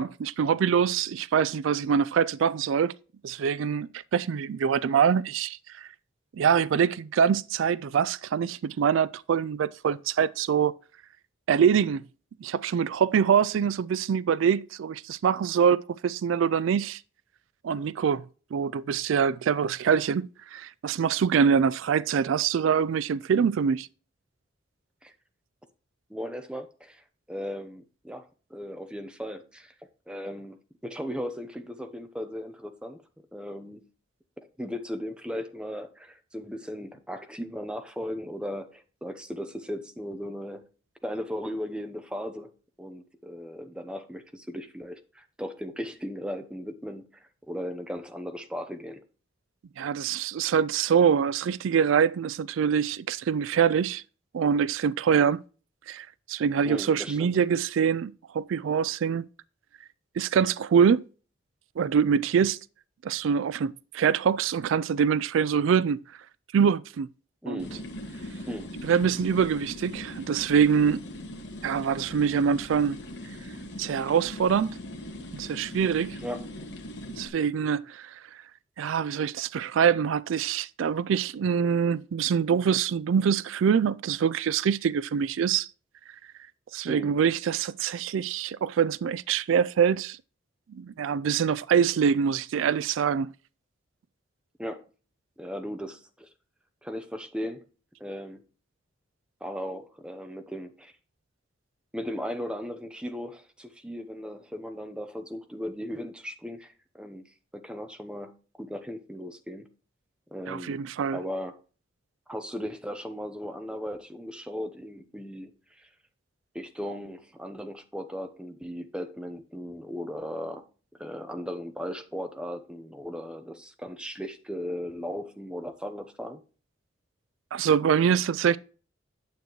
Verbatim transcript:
Ich bin hobbylos, ich weiß nicht, was ich in meiner Freizeit machen soll. Deswegen sprechen wir wir heute mal. Ich, ja, überlege die ganze Zeit, was kann ich mit meiner tollen, wertvollen Zeit so erledigen. Ich habe schon mit Hobbyhorsing so ein bisschen überlegt, ob ich das machen soll, professionell oder nicht. Und Nico, du, du bist ja ein cleveres Kerlchen. Was machst du gerne in deiner Freizeit? Hast du da irgendwelche Empfehlungen für mich? Moin erstmal. Ähm, ja, äh, auf jeden Fall. Ähm, mit Hobbyhorsing klingt das auf jeden Fall sehr interessant. Ähm, willst du dem vielleicht mal so ein bisschen aktiver nachfolgen oder sagst du, das ist jetzt nur so eine kleine vorübergehende Phase und äh, danach möchtest du dich vielleicht doch dem richtigen Reiten widmen oder in eine ganz andere Sparte gehen? Ja, das ist halt so. Das richtige Reiten ist natürlich extrem gefährlich und extrem teuer. Deswegen hatte ich auf Oh, das Social stimmt. Media gesehen, Hobbyhorsing ist ganz cool, weil du imitierst, dass du auf einem Pferd hockst und kannst dann dementsprechend so Hürden drüber hüpfen. Hm. Und Hm. ich bin halt ein bisschen übergewichtig, deswegen ja, war das für mich am Anfang sehr herausfordernd, sehr schwierig. Ja. Deswegen, äh, ja, wie soll ich das beschreiben, hatte ich da wirklich ein bisschen doofes, ein dumpfes Gefühl, ob das wirklich das Richtige für mich ist. Deswegen würde ich das tatsächlich, auch wenn es mir echt schwer fällt, ja, ein bisschen auf Eis legen, muss ich dir ehrlich sagen. Ja, ja, du, das kann ich verstehen. Ähm, aber auch äh, mit dem, mit dem einen oder anderen Kilo zu viel, wenn, da, wenn man dann da versucht, über die Höhen zu springen, ähm, dann kann das schon mal gut nach hinten losgehen. Ja, auf Ähm, jeden Fall. aber hast du dich da schon mal so anderweitig umgeschaut, irgendwie Richtung anderen Sportarten wie Badminton oder äh, anderen Ballsportarten oder das ganz schlechte Laufen oder Fahrradfahren? Also bei mir ist tatsächlich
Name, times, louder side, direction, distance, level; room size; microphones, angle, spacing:
voice 1, 0.0-2.9 3.2-5.9 6.3-10.7 11.5-12.0 12.4-17.0 17.6-18.2 18.5-23.9 49.8-54.0 54.3-55.4 55.9-59.3 60.2-61.1 61.8-62.6 63.0-66.0 66.5-67.1 67.5-67.6 68.8-71.0 71.6-73.0 73.8-74.8 75.3-76.2 77.1-78.2 78.8-85.7 86.7-90.2 90.7-93.3 110.5-111.2 127.5-128.6, right 7 dB, 85° right, 0.3 m, -24 dB
voice 2, 26.1-29.7 30.1-33.0 33.3-33.8 34.6-40.6 41.0-42.5 42.8-49.0 56.6-57.3 67.4-67.9 68.4-68.7 76.2-76.4 86.8-87.2 94.6-94.8 95.4-96.3 96.8-97.6 98.0-98.4 99.4-100.9 101.9-107.2 107.5-108.3 108.6-109.7 110.3-110.8 111.1-111.6 112.3-115.9 116.5-120.7 120.9-126.4, equal, 5° right, 0.8 m, -37 dB
sound 1, 67.6-77.3, left 1 dB, 65° left, 1.7 m, -40 dB
9.4 x 7.7 x 3.1 m
head